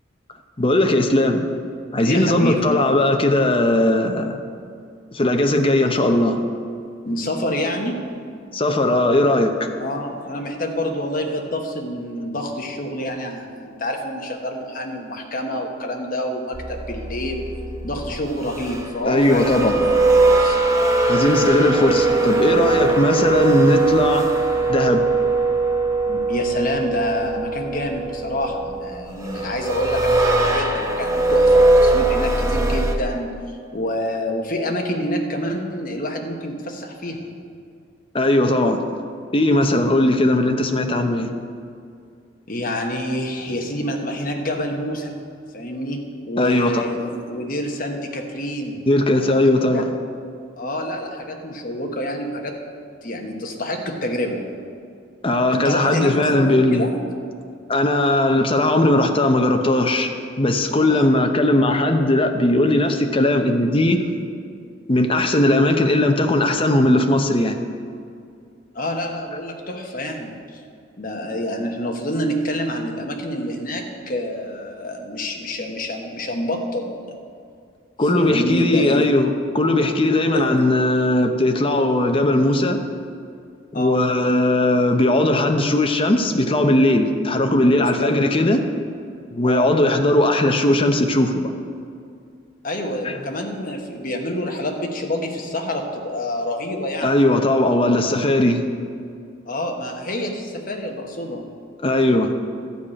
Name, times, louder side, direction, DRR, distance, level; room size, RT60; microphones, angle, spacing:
voice 1, 0.6-1.4 1.9-4.4 5.1-6.4 8.5-9.7 19.0-19.8 21.1-24.3 24.7-25.1 38.1-38.8 39.3-41.4 46.4-46.9 48.9-49.9 55.2-56.8 57.7-60.1 60.4-64.0 64.9-67.6 78.0-82.8 83.7-88.6 89.3-91.5 93.0-93.1 97.0-98.6 101.8-102.3, left 1 dB, 25° left, 5 dB, 0.7 m, -18 dB
voice 2, 2.0-2.6 7.0-8.0 9.8-17.5 17.8-20.9 26.1-33.3 33.7-37.3 42.5-45.1 45.5-48.8 49.1-49.8 50.6-52.6 53.0-54.4 55.5-57.0 60.8-61.0 68.7-70.6 71.0-77.2 78.1-79.1 80.3-80.5 83.7-84.0 87.7-88.2 89.4-89.7 92.6-97.1 99.5-101.4, left 1 dB, 45° left, 2 dB, 1.2 m, -27 dB
sound 1, 16.5-33.0, right 2 dB, 15° right, 0.8 m, -20 dB
12.5 x 5.0 x 8.6 m, 2.3 s
head